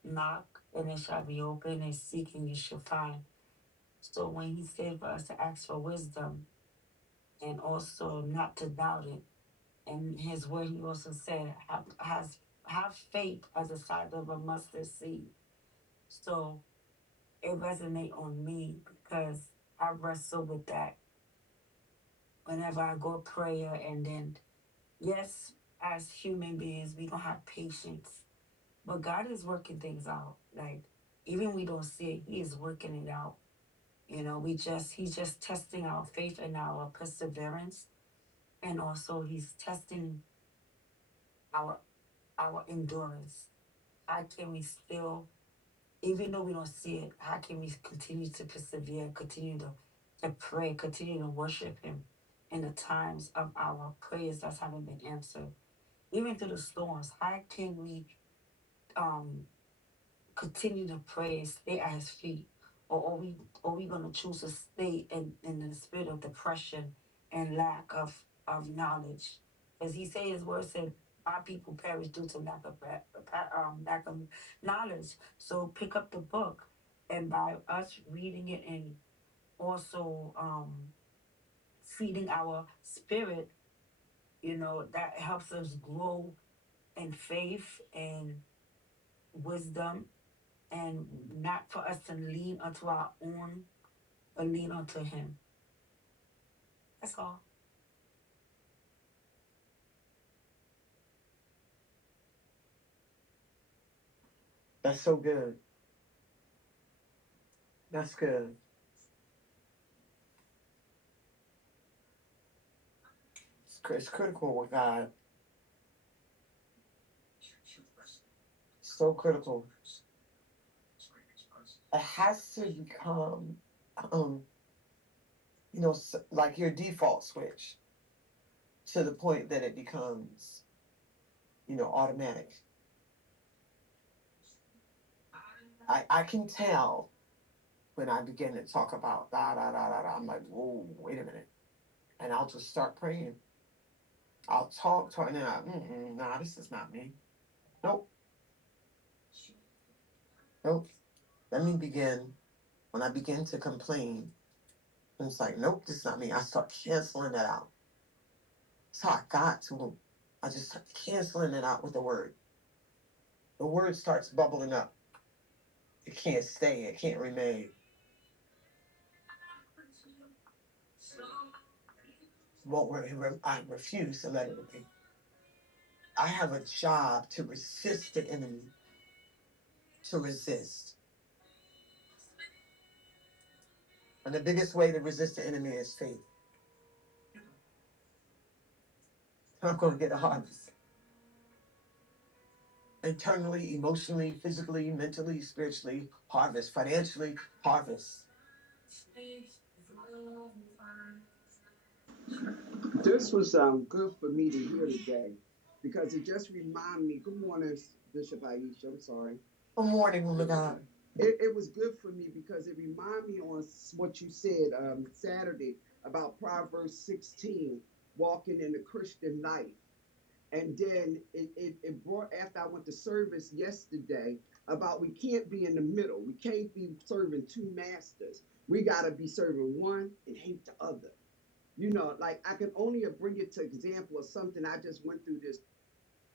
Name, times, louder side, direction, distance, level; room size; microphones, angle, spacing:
voice 1, 0.0-0.4 0.7-3.2 4.1-6.4 7.4-9.2 9.9-12.3 12.6-15.3 16.1-16.6 17.4-19.4 19.8-20.9 22.5-24.3 25.0-25.5 25.8-28.0 28.8-30.8 31.3-33.3 34.1-37.8 38.6-40.2 41.5-41.8 42.4-43.4 44.1-45.2 46.0-49.7 50.2-52.0 52.5-55.5 56.1-58.0 59.0-59.4 60.4-62.4 62.9-63.4 63.6-66.9 67.3-69.4 69.8-70.9 71.3-73.0 73.3-76.5 77.1-78.9 79.6-80.9 81.9-83.4 84.4-86.3 87.0-88.4 89.3-90.0 90.7-93.6 94.4-95.3 97.0-97.4, left 1 dB, 15° left, 1.9 m, -38 dB
voice 2, 104.8-105.5 107.9-108.5 113.8-115.1 117.4-117.8 118.1-118.2 118.8-120.0 121.9-123.5 124.1-124.4 125.7-127.7 128.9-130.6 131.7-132.4 135.3-135.6 135.9-137.0 138.0-141.4 142.2-143.3 144.5-147.1 147.8-148.0 150.6-150.8 151.5-152.3 152.9-154.3 155.2-157.6 158.9-159.9 160.4-162.3 163.6-164.9 166.1-167.7 169.4-169.6 171.0-171.5 172.6-174.8 176.1-178.7 180.0-180.9 182.4-182.5 184.2-186.2 189.6-190.5 193.0-196.0 196.3-198.2 198.9-199.5 199.9-201.2 209.8-210.8, right 1 dB, 10° right, 1.0 m, -33 dB
voice 3, 202.1-205.4 205.8-207.9 208.1-209.4 210.3-210.7 211.1-215.7 216.0-217.8 218.2-219.7 220.5-224.4 224.7-228.4 228.7-231.1 231.8-235.6, right 2 dB, 85° right, 0.6 m, -34 dB
3.8 x 2.5 x 2.2 m
head